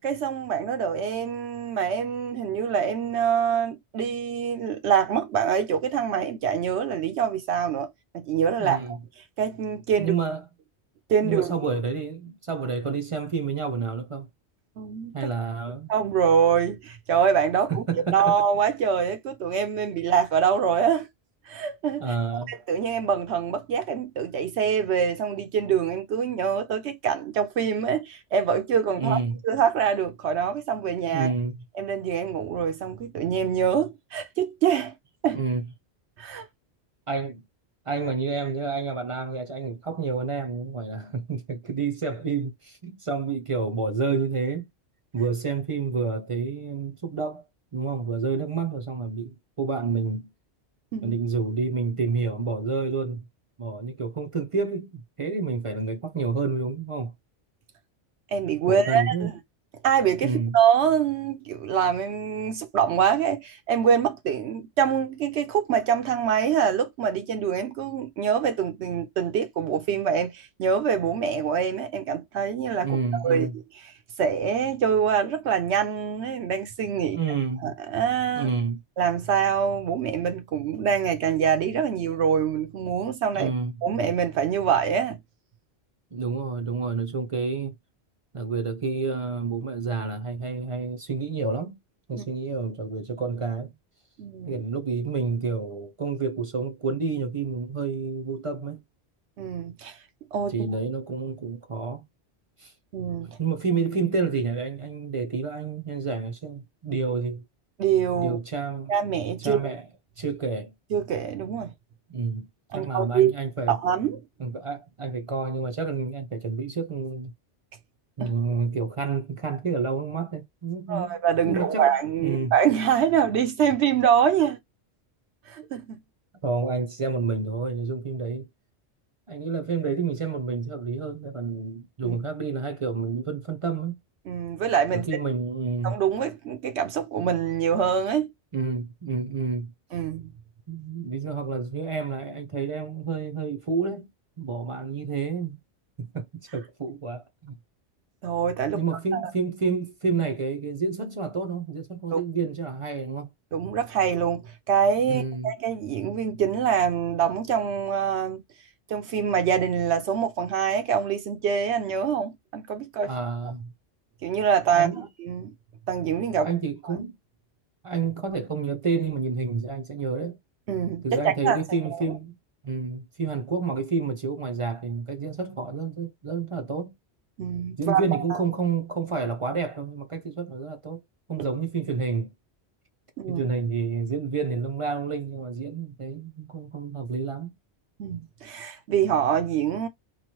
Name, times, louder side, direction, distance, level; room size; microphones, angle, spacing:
voice 1, 0.0-9.0 9.4-10.1 11.1-11.5 14.8-15.2 15.9-17.8 18.1-21.1 21.5-22.1 22.5-31.3 31.7-34.9 35.2-35.4 36.2-36.5 50.9-51.2 58.3-59.3 59.8-73.5 74.2-77.2 77.6-78.5 79.0-83.5 83.8-85.2 92.1-92.2 94.2-94.6 99.4-100.0 100.3-100.5 102.9-103.4 107.8-108.4 108.9-109.8 110.9-111.7 112.7-113.3 113.7-114.2 118.2-118.3 120.9-124.6 125.5-126.0 132.0-132.2 134.3-135.1 135.8-138.3 139.9-140.3 148.2-148.8 149.1-149.3 152.1-152.2 153.5-154.4 154.7-158.4 158.9-163.1 164.2-165.5 165.9-166.5 166.8-166.9 170.7-171.6 171.9-172.2 177.4-178.4 183.2-183.4 188.0-189.9, right 8 dB, 75° right, 0.9 m, -25 dB
voice 2, 8.6-9.0 10.0-10.4 11.2-14.3 15.1-15.9 17.9-18.4 22.0-22.5 29.0-29.4 31.1-31.6 35.3-35.6 37.1-37.4 37.9-44.7 45.1-47.4 47.7-50.3 51.0-53.3 53.6-57.1 58.7-59.3 60.2-60.6 72.8-73.5 77.0-77.6 78.3-78.8 83.3-83.7 86.1-87.7 88.3-91.8 92.1-93.7 94.5-98.8 100.5-102.0 102.6-102.7 103.4-107.4 108.1-108.9 109.4-109.8 110.2-110.7 112.1-112.5 112.7-113.8 114.4-117.3 118.2-121.1 121.4-122.5 126.4-128.5 129.3-133.9 134.9-136.0 138.5-139.7 140.7-144.1 144.4-145.6 146.0-147.5 148.7-153.3 155.1-155.5 163.1-163.7 164.7-165.0 166.4-167.1 167.8-170.4 171.0-172.3 172.6-176.9 177.8-181.0 181.3-182.3 183.3-187.5, right 5 dB, 40° right, 0.5 m, -29 dB
3.0 x 2.3 x 2.9 m
omnidirectional pair, 1.1 m